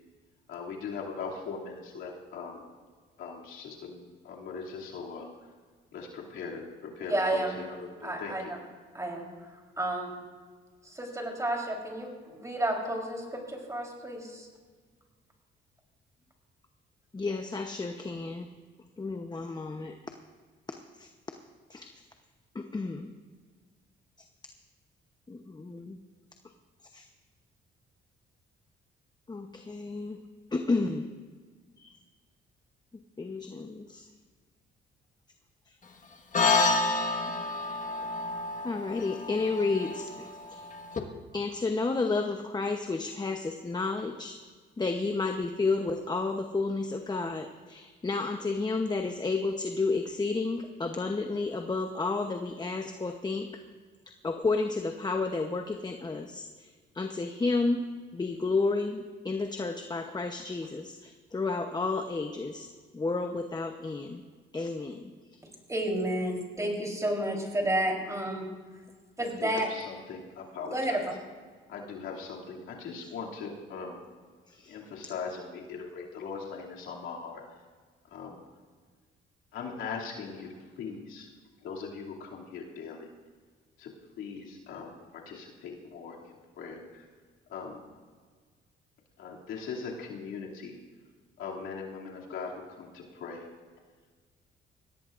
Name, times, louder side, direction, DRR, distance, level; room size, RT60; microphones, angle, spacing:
voice 1, 0.5-2.6 3.2-5.3 5.9-6.7 7.0-8.5 67.9-68.0 69.4-71.1 71.7-74.0 74.7-77.4 78.1-78.4 79.5-81.3 81.6-83.1 83.8-83.9 84.2-87.1 87.5-87.9 89.2-90.7 91.4-93.4, left 5 dB, 85° left, -2 dB, 2.7 m, -40 dB
voice 2, 7.1-7.6 8.0-8.6 8.9-9.3 9.8-10.2 10.9-14.5 65.7-68.5 69.2-69.7 70.7-71.1, right 1 dB, 15° right, 0 dB, 3.8 m, -31 dB
voice 3, 17.1-18.5 19.0-20.0 21.0-21.1 21.7-21.9 22.5-23.1 25.3-26.0 26.9-27.1 29.3-30.2 30.5-31.1 31.8-32.0 33.2-34.1 35.7-35.8 38.6-40.7 41.3-44.4 44.8-53.5 54.2-57.8 58.1-64.2 64.5-65.1 74.5-74.8, left 3 dB, 20° left, 5 dB, 0.9 m, -31 dB
sound 1, 36.3-41.0, left 3 dB, 40° left, 1.6 m, -29 dB
21.0 x 16.5 x 2.6 m, 1.6 s
cardioid pair, 90°, 20 cm